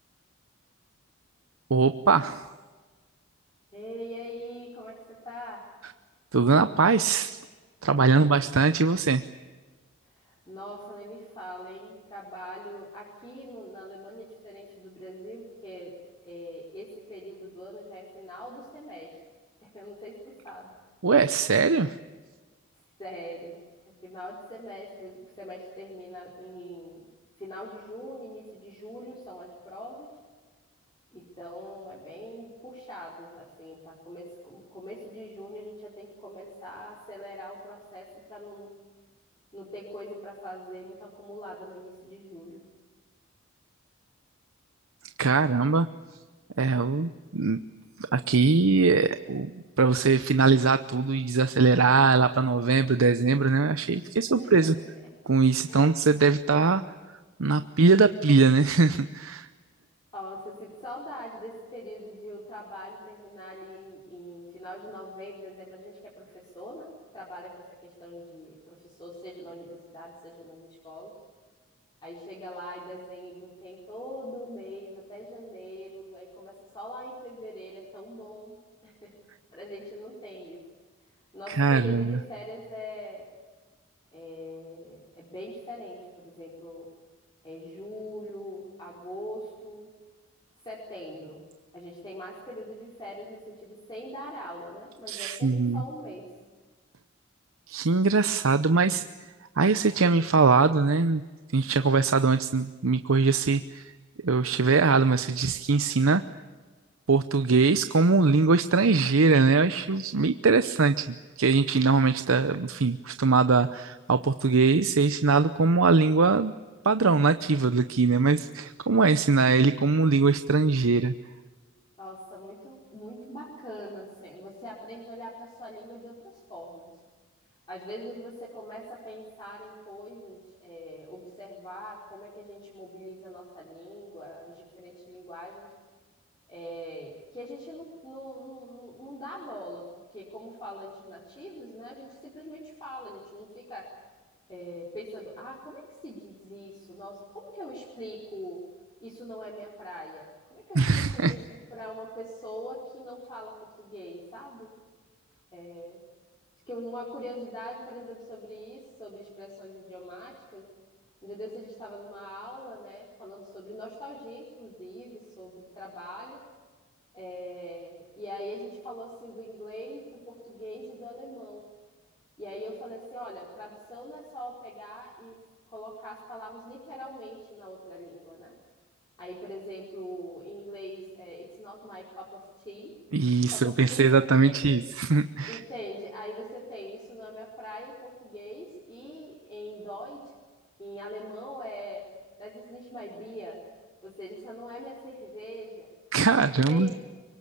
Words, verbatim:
Opa, Ei, e aí, como é que você tá? tudo na paz. Trabalhando bastante e você? Nossa, nem me fala, hein? Trabalho aqui no- na Alemanha é diferente do Brasil, porque é, esse período do ano já é final do semestre. Eu não sei se tu sabe. Ué, sério? Sério, é final de semestre. O semestre termina em final de junho, início de julho são as provas. Então é bem puxado, assim, tá? Começo, começo de junho a gente já tem que começar a acelerar o processo para não não ter coisa para fazer muito acumulada no início de julho. Caramba. É, o- aqui, para você finalizar tudo e desacelerar lá para novembro, dezembro, né? Eu achei, fiquei surpreso com isso. Então você deve estar na pilha da pilha, né? Nossa, eu sinto saudade desse período de o trabalho terminar ali em, em final de novembro, dezembro. A gente que é professor, né? Trabalha com essa questão de professor, seja na universidade, seja nas escolas. Aí chega lá em dezembro, tem todo o mês até janeiro, aí começa só lá em fevereiro, é tão bom. Pra gente não tem isso. Nosso período de Caramba. férias é, é, é bem diferente, por exemplo, é julho, agosto, setembro. A gente tem mais período de férias no sentido sem dar aula, né? Mas é sempre só Sim. um mês. Que engraçado, mas aí você tinha me falado, né? A gente tinha conversado antes, me corrija se eu estiver errado, mas você disse que ensina português como língua estrangeira, né? Eu acho meio interessante, que a gente normalmente está, enfim, acostumado a- ao português ser ensinado como a língua padrão, nativa daqui, né? Mas como é ensinar ele como língua estrangeira? Nossa, muito, muito bacana, assim. Você aprende a olhar para sua língua de outras formas. Às vezes você começa a pensar em coisas, é, observar como é que a gente mobiliza a nossa língua, as diferentes linguagens, é, que a gente não, não, não, não dá bola, porque como falantes nativos, né, a gente simplesmente fala, a gente não fica é, pensando, ah, como é que se diz isso? Nossa, como que eu explico isso não é minha praia? Como é que eu explico isso para uma pessoa que não fala português, sabe? Que uma curiosidade, por exemplo, sobre isso, sobre expressões idiomáticas, um dia desse a gente estava numa aula, né, falando sobre nostalgia, inclusive, sobre trabalho, é, e aí a gente falou assim do inglês, do português e do alemão. E aí eu falei assim, olha, tradução não é só pegar e colocar as palavras literalmente na outra língua, né? Aí, por exemplo, em inglês, é, it's not my cup of tea. Isso, Cup eu of pensei tea, exatamente é, isso. entende? Aí você tem isso não é minha praia em português e em Deutsch, em alemão é das ist nicht mein Bier, ou seja, isso não é minha cerveja. Caramba. Entende?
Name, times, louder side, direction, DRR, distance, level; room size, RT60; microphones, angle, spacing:
voice 1, 1.7-2.5 6.3-7.4 7.8-9.2 21.0-21.9 45.2-45.9 46.6-47.6 48.0-54.8 55.3-56.8 57.4-59.5 81.5-82.2 95.1-95.8 97.7-99.0 99.6-101.2 101.5-103.9 104.2-106.2 107.1-116.5 116.8-121.1 150.7-151.4 183.1-185.6 196.1-196.9, right 4 dB, 85° right, 11 dB, 0.8 m, -22 dB
voice 2, 3.7-5.6 8.0-8.3 10.1-15.9 16.2-19.2 19.6-20.1 20.4-20.7 23.0-23.6 24.0-27.0 27.4-30.1 31.1-38.7 39.5-42.6 54.3-54.5 54.8-55.1 55.6-55.9 60.1-71.1 72.0-79.1 79.5-80.6 81.3-83.3 84.1-86.8 87.4-89.9 90.6-91.4 91.7-96.2 122.0-126.9 127.7-135.7 136.5-139.8 140.1-143.9 144.5-148.6 149.0-151.4 151.7-154.7 155.5-156.0 156.7-160.6 161.2-166.4 167.1-171.7 172.4-175.4 175.7-178.5 179.2-182.9 183.5-184.7 185.5-190.3 190.8-192.1 192.4-193.6 194.0-195.9 196.4-197.0, equal, 20° left, -5 dB, 4.8 m, -42 dB
25.0 x 23.5 x 8.5 m, 1.4 s
head